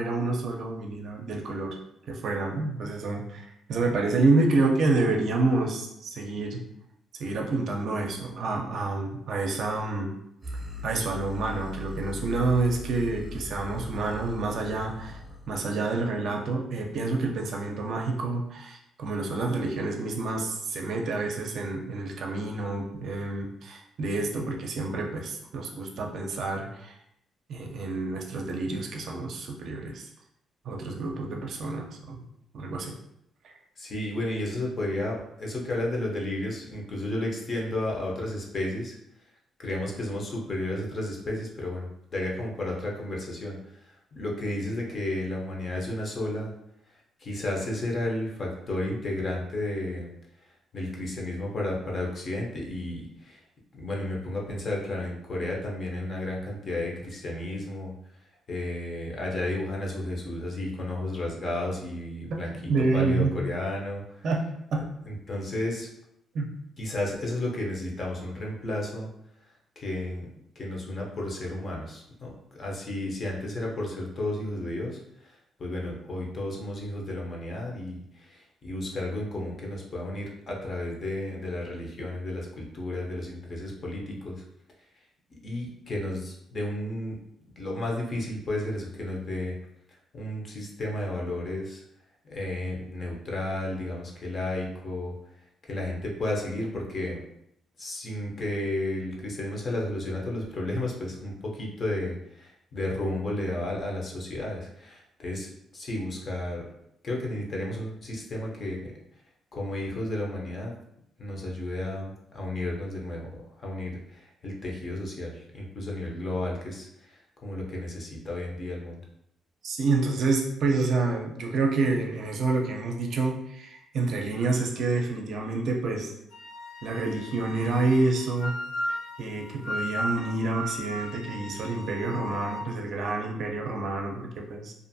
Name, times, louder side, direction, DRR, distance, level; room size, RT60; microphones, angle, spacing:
voice 1, 0.0-1.8 2.1-6.6 7.2-10.1 10.8-15.2 15.5-26.9 27.5-30.1 30.6-32.3 32.5-32.9 33.4-33.5 62.3-63.3 64.2-64.4 64.7-64.8 66.3-66.5 119.6-126.1 126.8-128.5 129.2-134.7, right 3 dB, 60° right, 1 dB, 0.5 m, -28 dB
sound 1, 10.4-15.6, left 1 dB, 20° right, 0.6 m, -39 dB
voice 2, 33.8-39.0 39.6-46.5 47.2-50.1 50.7-53.4 53.7-57.9 58.5-64.3 65.1-65.9 66.8-69.1 69.8-70.3 70.6-84.4 85.4-87.2 87.6-89.5 90.1-91.8 92.2-95.1 95.6-97.2 97.8-106.6 107.0-108.9 109.5-110.7 111.2-119.0, left 1 dB, 40° left, -1 dB, 0.6 m, -32 dB
Wind instrument woodwind instrument, 126.3-132.7, equal, 85° left, 0.5 m, -36 dB
2.5 x 2.5 x 2.6 m, 0.77 s
cardioid pair, 125°, 0 cm